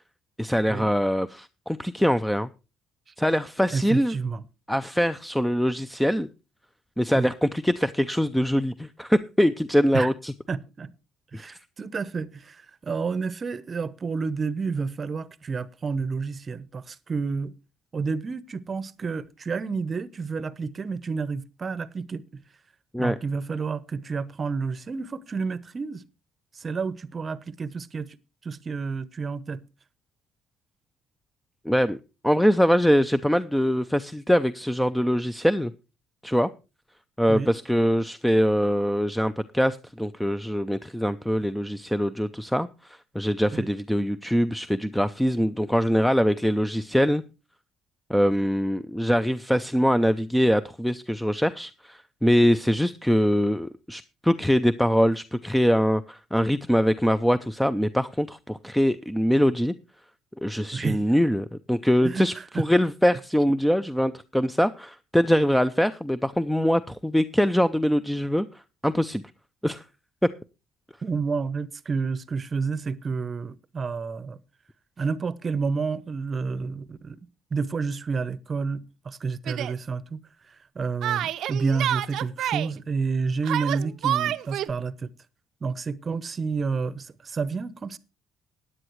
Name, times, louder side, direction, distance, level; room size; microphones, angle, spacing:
voice 1, 0.4-2.5 3.2-4.2 4.7-6.3 7.0-10.3 11.3-11.6 22.9-23.2 31.7-32.0 32.2-35.7 36.2-36.5 37.2-47.2 48.1-59.7 60.4-68.5 68.8-69.2 69.6-69.8 70.2-70.3, equal, 5° left, 0.5 m, -23 dB
voice 2, 3.7-4.4 7.1-7.3 9.9-10.1 10.5-10.9 11.3-17.5 17.9-22.2 23.0-26.0 26.5-28.2 28.4-29.6 37.3-37.5 43.5-43.7 60.7-61.0 62.0-62.6 71.0-74.4 75.0-77.2 77.5-80.2 80.5-85.1 85.6-88.0, right 4 dB, 35° right, 0.8 m, -30 dB
Yell, 79.5-79.7 81.0-82.7 83.4-84.7, right 12 dB, 70° right, 0.6 m, -28 dB
16.0 x 9.9 x 3.1 m
cardioid pair, 100°, 0 cm